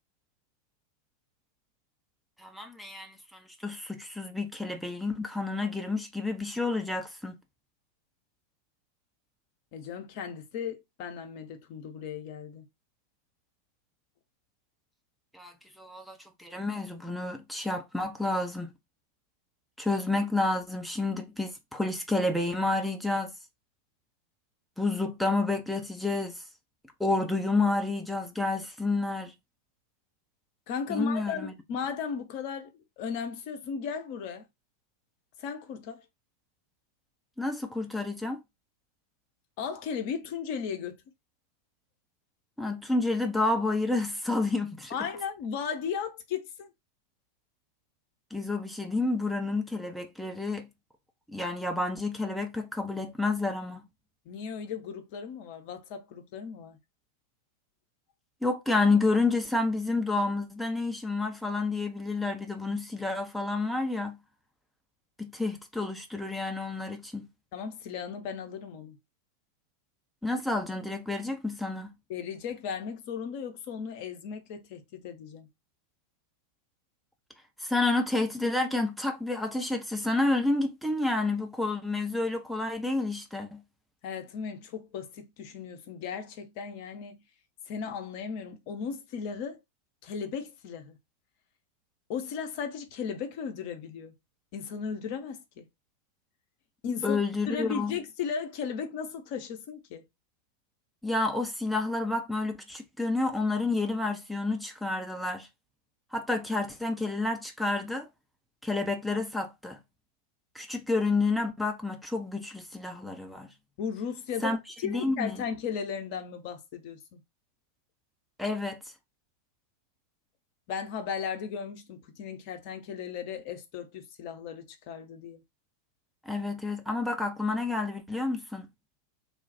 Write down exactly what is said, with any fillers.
Tamam ne yani sonuçta suçsuz bir kelebeğin kanına girmiş gibi bir şey olacaksın. E canım kendisi benden medet umdu buraya geldi. Ya Güzo valla çok derin mevzu. Bunu şey yapmak lazım. Çözmek lazım. Şimdi biz polis kelebeği mi arayacağız? Buzlukta mı bekleteceğiz? Orduyu mu arayacağız? Gelsinler. Kanka Bilmiyorum madem ya. madem bu kadar önemsiyorsun gel buraya. Sen kurtar. Nasıl kurtaracağım? Al kelebeği Tunceli'ye götür. Ha, Tunceli dağ bayıra salayım direkt. Aynen vadiye at gitsin. Gizo bir şey diyeyim mi? Buranın kelebekleri yani yabancı kelebek pek kabul etmezler ama. Niye öyle grupları mı var? WhatsApp grupları mı var? Yok yani görünce sen bizim doğamızda ne işin var falan diyebilirler. Bir de bunun silahı falan var ya. Bir tehdit oluşturur yani onlar için. Tamam silahını ben alırım onu. Nasıl alacaksın? Direkt verecek mi sana? Verecek vermek zorunda yoksa onu ezmekle tehdit edeceğim. Sen onu tehdit ederken tak bir ateş etse sana öldün gittin yani. Bu kol, mevzu öyle kolay değil işte. Hayatım benim çok basit düşünüyorsun. Gerçekten yani seni anlayamıyorum. Onun silahı kelebek silahı. O silah sadece kelebek öldürebiliyor. İnsanı öldüremez ki. İnsanı Öldürüyor. öldürebilecek silahı kelebek nasıl taşısın ki? Ya o silahlar bakma öyle küçük görünüyor. Onların yeni versiyonunu çıkardılar. Hatta kertenkeleler çıkardı. Kelebeklere sattı. Küçük göründüğüne bakma. Çok güçlü silahları var. Bu Rusya'da Sen bir şey Putin'in diyeyim mi? kertenkelelerinden mi bahsediyorsun? Evet. Ben haberlerde görmüştüm Putin'in kertenkeleleri S dört yüz silahları çıkardı diye. Evet evet ama bak aklıma ne geldi biliyor musun?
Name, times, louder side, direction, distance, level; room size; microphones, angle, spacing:
voice 1, 2.4-7.4 15.3-18.7 19.8-23.3 24.8-26.4 27.0-29.3 30.9-31.5 37.4-38.4 42.6-44.9 48.3-50.7 51.3-53.8 58.4-64.2 65.2-67.3 70.2-71.9 77.6-83.6 97.0-97.9 101.0-105.5 106.1-108.1 108.6-109.8 110.5-113.5 114.4-114.6 114.8-115.4 118.4-118.8 126.2-128.7, left 2 dB, ahead, 0.8 m, -29 dB
voice 2, 9.7-12.6 30.7-34.5 35.4-36.1 39.6-41.0 44.9-46.7 54.2-56.8 67.5-69.0 72.1-75.5 84.0-87.2 87.7-89.6 90.0-91.0 92.1-94.1 94.5-95.7 96.8-97.2 97.5-100.0 113.8-114.5 114.8-117.2 120.7-125.4, left 6 dB, 45° left, 0.9 m, -36 dB
3.4 x 2.4 x 4.0 m
figure-of-eight pair, 90°, 0 cm